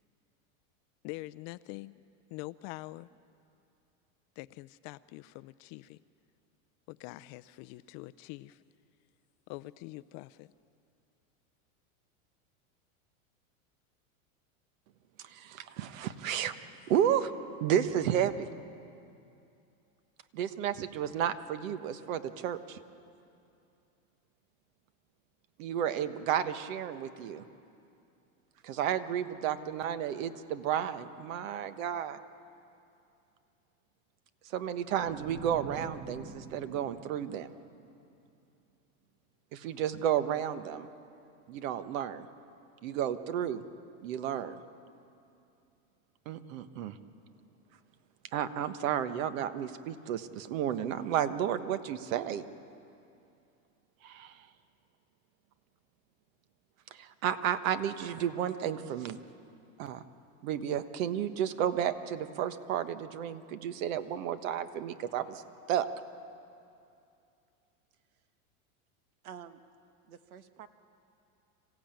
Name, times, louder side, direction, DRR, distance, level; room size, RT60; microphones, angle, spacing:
voice 1, 1.0-1.9 2.3-3.1 4.4-6.0 6.9-8.6 9.5-10.5, left 19 dB, 45° left, 16 dB, 0.5 m, -44 dB
voice 2, 15.2-16.5 16.9-17.3 17.6-18.5 20.3-22.8 25.6-27.4 28.6-32.2 34.4-37.5 39.5-40.9 41.5-42.3 42.8-43.6 44.0-44.6 46.2-47.0 48.3-52.4 54.0-54.5 56.9-59.2 59.8-60.0 60.4-65.4 65.7-65.9, right 9 dB, 70° right, 11 dB, 1.4 m, -32 dB
sound 1, 34.9-38.1, right 5 dB, 50° right, 5.8 m, -47 dB
voice 3, 69.2-69.6 70.0-70.7, right 8 dB, 90° right, 10 dB, 1.4 m, -48 dB
26.5 x 16.0 x 9.1 m, 2.6 s
supercardioid pair, 135°, 42 cm